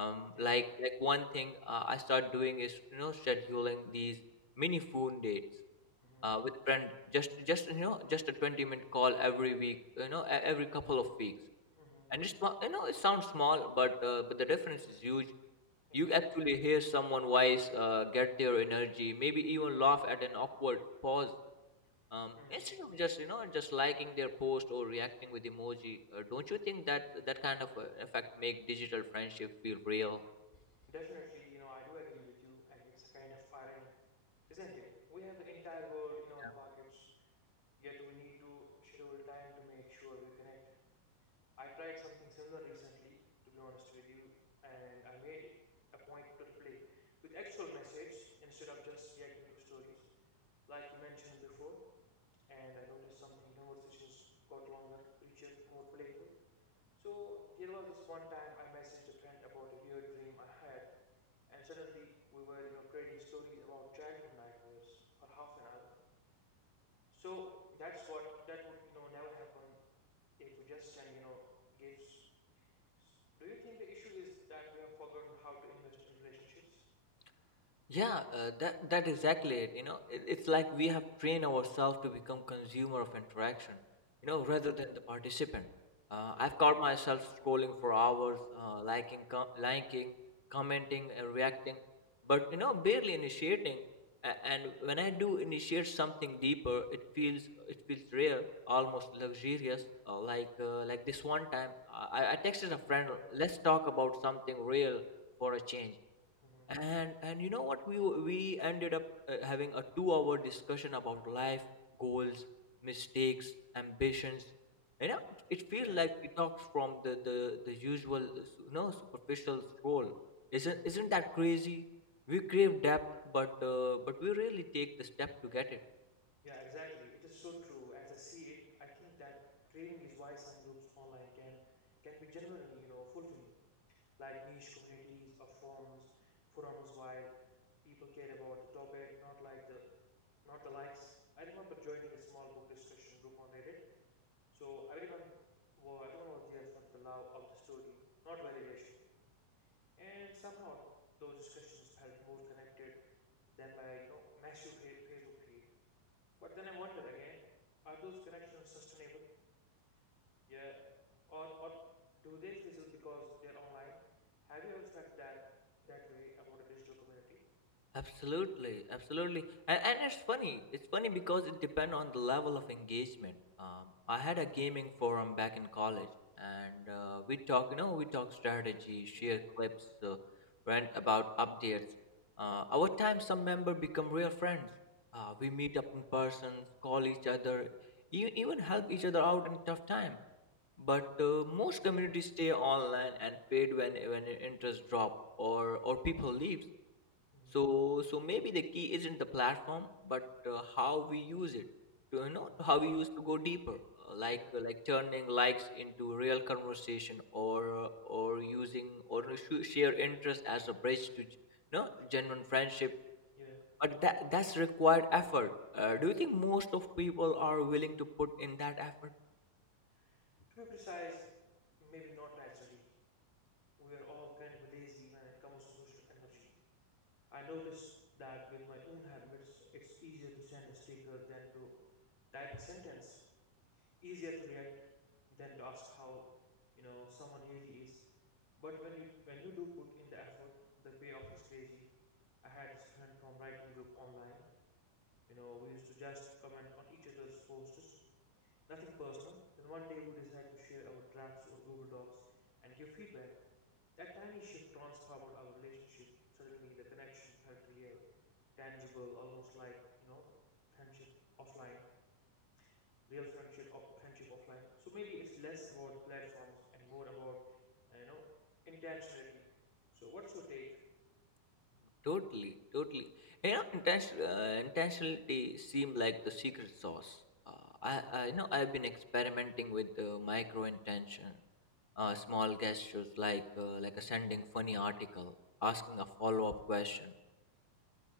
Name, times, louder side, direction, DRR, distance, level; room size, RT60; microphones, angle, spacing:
voice 1, 0.0-4.2 4.6-5.4 6.2-11.3 12.1-15.3 15.9-21.3 22.1-30.2 36.4-36.5 77.9-83.8 84.2-85.7 86.1-90.1 90.5-91.8 92.2-93.8 94.2-105.0 105.4-106.0 106.7-109.0 109.3-111.6 112.0-112.4 112.8-114.5 115.0-115.2 115.5-116.1 116.4-119.0 119.3-120.1 120.5-121.8 122.3-125.8 167.9-176.1 176.4-179.7 180.0-180.2 180.7-181.8 182.4-184.7 185.1-187.7 188.1-190.2 190.8-195.1 195.4-196.6 197.5-201.6 202.1-211.3 211.7-212.9 213.8-219.1 272.0-277.2 277.5-281.3 282.0-285.3 285.6-287.2, left 3 dB, 25° left, 8 dB, 1.0 m, -36 dB
voice 2, 11.8-12.1 15.9-16.1 22.3-22.7 30.9-33.9 34.5-37.0 37.8-40.7 41.6-43.2 43.4-44.3 44.6-45.5 45.9-50.0 50.7-51.8 52.5-56.3 57.0-60.9 61.5-65.9 67.1-69.8 70.4-71.4 71.7-72.2 72.6-72.7 73.0-76.8 86.3-86.6 103.1-103.2 106.4-106.7 115.8-116.0 120.6-120.9 126.4-129.4 129.6-133.5 133.9-137.3 137.8-139.8 140.4-143.8 144.5-145.3 145.8-148.0 148.2-148.9 150.0-150.9 151.2-153.1 153.5-155.7 156.4-157.4 157.8-159.2 160.5-160.8 161.3-161.8 162.2-164.0 164.4-165.4 165.8-167.4 179.2-179.4 197.3-197.6 202.5-202.7 204.3-204.5 213.4-213.6 219.9-221.2 221.8-222.9 223.8-226.5 227.3-227.9 228.2-231.7 232.3-233.2 233.7-234.7 235.3-236.2 236.8-238.0 238.6-240.5 240.8-241.9 242.4-244.4 245.3-248.0 248.4-253.3 254.0-256.1 256.3-258.0 258.6-260.3 260.7-261.1 261.4-261.8 262.6-262.8 263.1-267.6 267.9-268.2 268.7-269.4 269.9-270.8 277.8-278.1, left 3 dB, 50° left, 1 dB, 6.4 m, -52 dB
29.0 x 25.5 x 6.9 m, 1.0 s
omnidirectional pair, 3.8 m